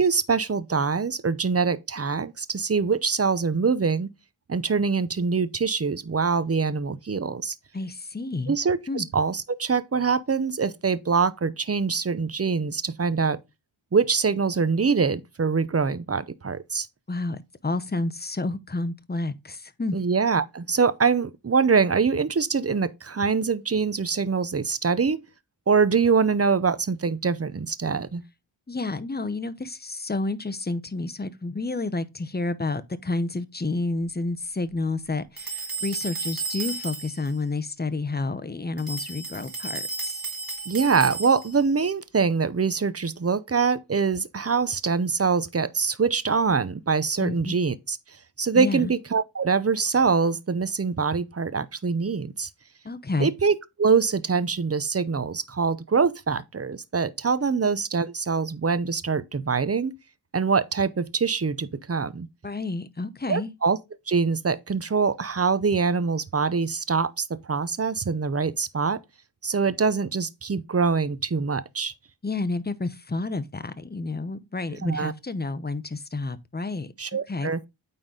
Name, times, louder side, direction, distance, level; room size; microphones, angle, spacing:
voice 1, 0.0-4.1 4.5-7.5 8.5-13.4 13.9-16.9 19.9-25.2 25.7-28.2 40.7-48.0 48.4-52.5 53.2-59.9 60.3-62.3 63.3-63.8 64.1-69.0 69.4-71.9 74.8-75.1 77.0-77.6, right 5 dB, 30° right, 0.6 m, -24 dB
voice 2, 7.7-8.6 8.9-9.1 17.1-20.0 28.7-40.2 47.2-47.6 48.5-48.9 52.8-53.3 57.5-57.7 62.4-63.5 72.2-76.9 77.3-77.5, left 3 dB, 20° left, 0.7 m, -30 dB
sound 1, 35.4-37.3 38.8-41.7, right 4 dB, 50° right, 1.9 m, -33 dB
8.9 x 3.9 x 3.8 m
wide cardioid pair, 60°, 47 cm